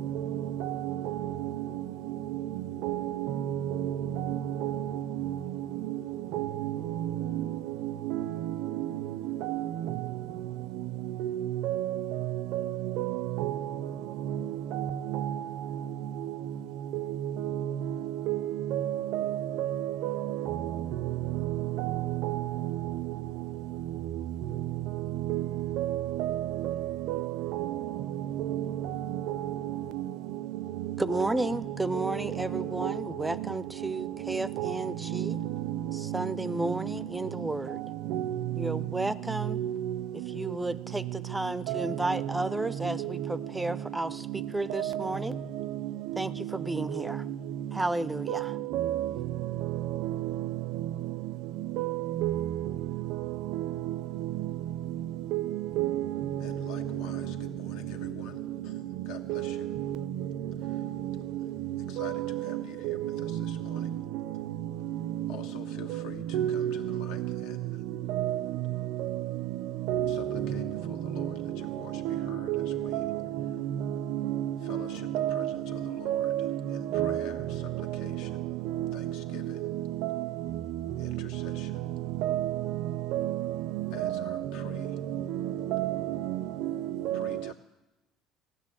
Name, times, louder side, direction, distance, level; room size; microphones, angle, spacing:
voice 1, 0.1-0.9 1.4-1.7 2.3-2.4 2.8-4.8 5.2-5.4 5.9-6.0 6.3-6.7 7.0-7.5 7.8-9.7 11.2-12.0 12.5-12.7 13.0-13.6 14.3-14.4 14.7-15.4 16.9-17.0 17.4-17.6 17.9-18.0 18.3-20.6 21.3-23.0 25.2-26.7 27.1-27.8 28.4-29.0 29.6-30.1 31.2-31.3 32.5-33.0 34.6-34.7 35.1-35.8 36.8-37.0 38.1-38.4 39.5-40.0 41.7-41.9 42.1-42.2 44.7-45.1 45.6-45.7 47.1-47.2 48.3-49.1 50.0-50.5 51.6-52.5 53.5-54.5 55.3-56.3 56.8-57.2 58.0-58.1 59.3-59.9 60.7-61.4 61.7-63.0 63.3-63.4 63.7-63.9 64.9-65.3 66.3-67.3 68.1-68.5 69.0-69.1 69.9-70.7 71.2-71.3 72.0-74.9 75.1-75.6 76.1-77.3 78.7-79.1 79.7-80.3 81.4-81.5 82.2-82.8 83.1-84.4 85.1-86.8 87.1-87.4, right 12 dB, 70° right, 0.4 m, -31 dB
voice 2, 31.0-35.4 35.9-37.8 38.6-39.6 40.1-45.4 46.2-47.2 47.7-48.5, right 2 dB, 5° right, 0.4 m, -32 dB
voice 3, 56.4-59.8 60.6-60.8 61.8-64.0 65.3-67.8 70.1-73.1 74.6-76.3 76.7-78.6 78.9-79.8 81.0-81.9 83.9-85.0 87.1-87.5, left 8 dB, 85° left, 1.2 m, -48 dB
15.0 x 6.4 x 9.9 m
cardioid pair, 140°, 0 cm